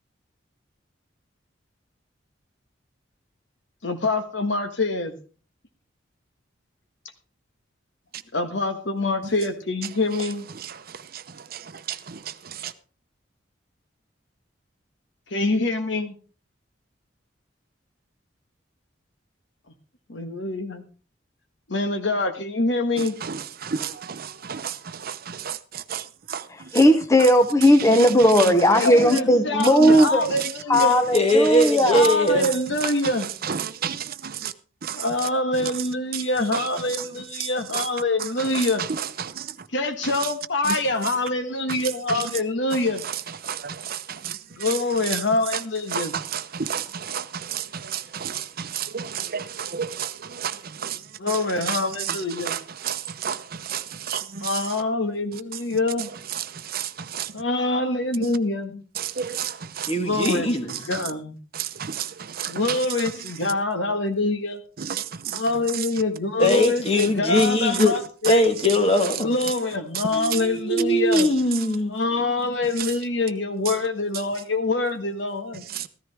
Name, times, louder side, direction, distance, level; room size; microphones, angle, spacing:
voice 1, 3.8-5.1 8.3-10.5 15.3-16.1 20.1-20.8 21.7-23.1 28.4-31.0 31.9-33.3 34.9-38.8 39.7-43.0 44.6-46.1 51.2-52.6 54.4-56.1 57.3-58.8 60.0-61.4 62.5-64.6 65.3-68.5 69.2-71.3 71.9-75.6, left 2 dB, 70° left, 1.6 m, -25 dB
voice 2, 23.3-24.7 25.0-26.0 26.3-26.4 29.9-30.0 30.7-30.8 33.5-34.5 34.8-35.0 39.2-39.5 43.4-44.0 44.2-44.4 45.9-50.6 50.8-51.0 51.7-51.8 52.5-52.6 52.8-53.4 53.7-54.5 56.7-57.3 59.0-59.9 61.5-62.1 62.4-62.5 64.8-65.4 75.8-75.9, right 7 dB, 50° right, 0.7 m, -31 dB
voice 3, 26.7-30.3 30.7-32.1, equal, 15° left, 0.8 m, -17 dB
voice 4, 31.1-32.5 59.8-60.7 66.4-67.9 68.2-69.3 70.1-71.9, left 1 dB, 30° left, 1.7 m, -21 dB
15.0 x 14.0 x 3.5 m
head